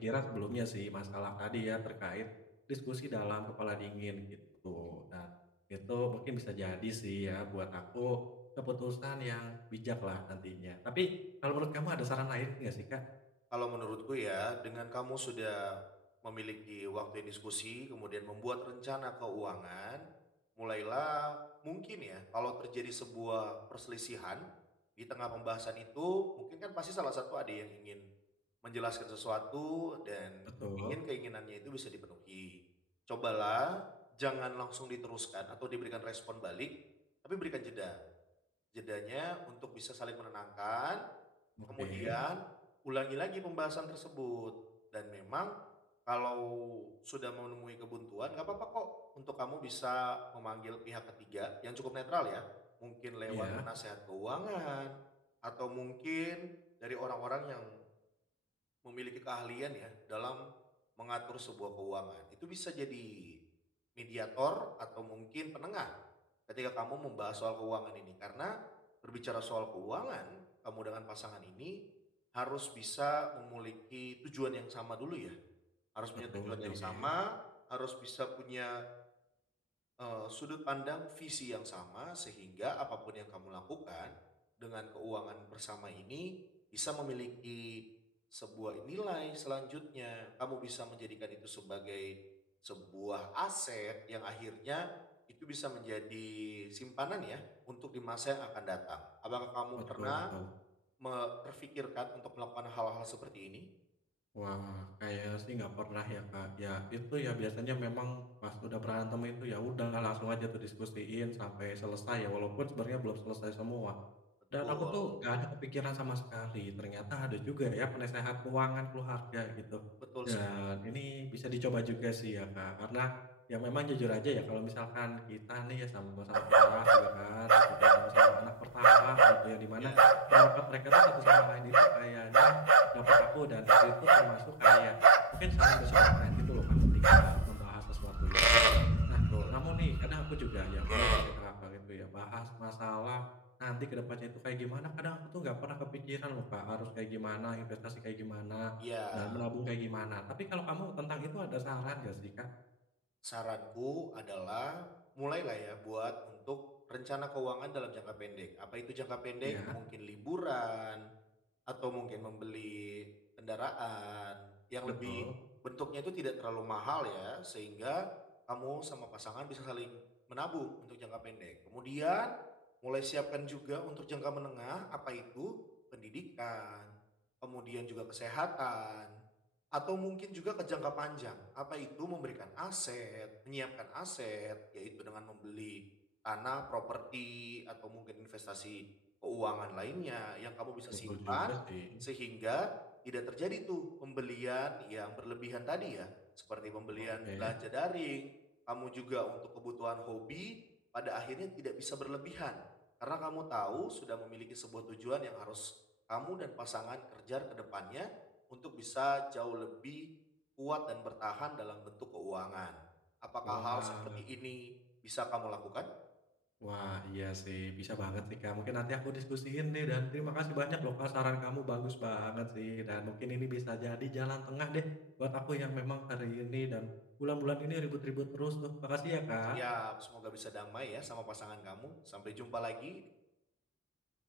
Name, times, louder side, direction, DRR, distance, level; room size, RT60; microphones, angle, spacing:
voice 1, 0.0-2.3 2.7-4.2 4.6-5.3 5.7-8.2 8.6-11.1 11.4-13.0 30.6-31.0 41.6-42.2 53.3-53.6 76.3-77.1 100.0-100.5 104.3-113.9 114.5-119.8 120.3-123.1 123.5-129.9 130.3-132.6 132.9-135.0 135.3-136.8 137.1-138.7 139.1-139.2 139.5-143.2 143.6-148.7 149.1-150.2 150.5-152.5 159.4-159.8 165.0-165.3 191.1-191.9 197.0-197.5 213.4-214.2 216.6-224.8 225.2-226.9 227.2-229.6, left 1 dB, 55° left, 1 dB, 2.3 m, -39 dB
voice 2, 13.5-15.8 16.2-20.1 20.6-21.4 21.6-24.5 25.0-28.1 28.6-30.5 30.8-32.6 33.1-33.9 34.2-36.7 37.2-38.0 38.7-41.1 41.7-42.4 42.8-44.5 44.9-45.5 46.1-48.9 49.2-52.4 52.8-55.0 55.4-56.5 56.8-57.8 58.8-60.5 61.0-63.4 64.0-65.9 66.5-68.6 69.0-71.8 72.3-75.4 76.0-77.4 77.7-78.8 80.0-84.2 84.6-86.3 86.7-87.8 88.3-92.1 92.6-94.9 95.4-97.4 97.7-100.3 101.0-103.7 114.6-115.1 120.1-120.3 129.8-130.1 139.3-139.6 148.8-149.4 153.2-154.9 155.2-156.6 156.9-161.1 161.7-163.1 163.4-165.2 165.6-168.1 168.5-170.0 170.3-172.3 172.8-175.5 175.9-177.0 177.4-179.2 179.7-185.8 186.2-188.8 189.2-191.5 192.0-192.7 193.0-196.1 196.5-198.3 198.7-200.6 200.9-202.6 203.0-205.7 206.1-208.1 208.5-210.1 210.6-212.8 213.3-213.9 214.2-214.7 215.0-215.9 229.5-233.1, equal, 5° left, 0 dB, 2.1 m, -42 dB
sound 1, 126.3-127.1 127.5-128.4 128.8-129.4 130.0-130.5 130.9-132.0 132.3-133.3 133.7-134.3 134.6-135.2 135.6-136.2 137.0-137.2, right 4 dB, 75° right, 0.7 m, -22 dB
Livestock farm animals working animals, 135.3-141.2, right 1 dB, 10° right, 1.6 m, -30 dB
18.0 x 6.7 x 8.3 m, 0.92 s
head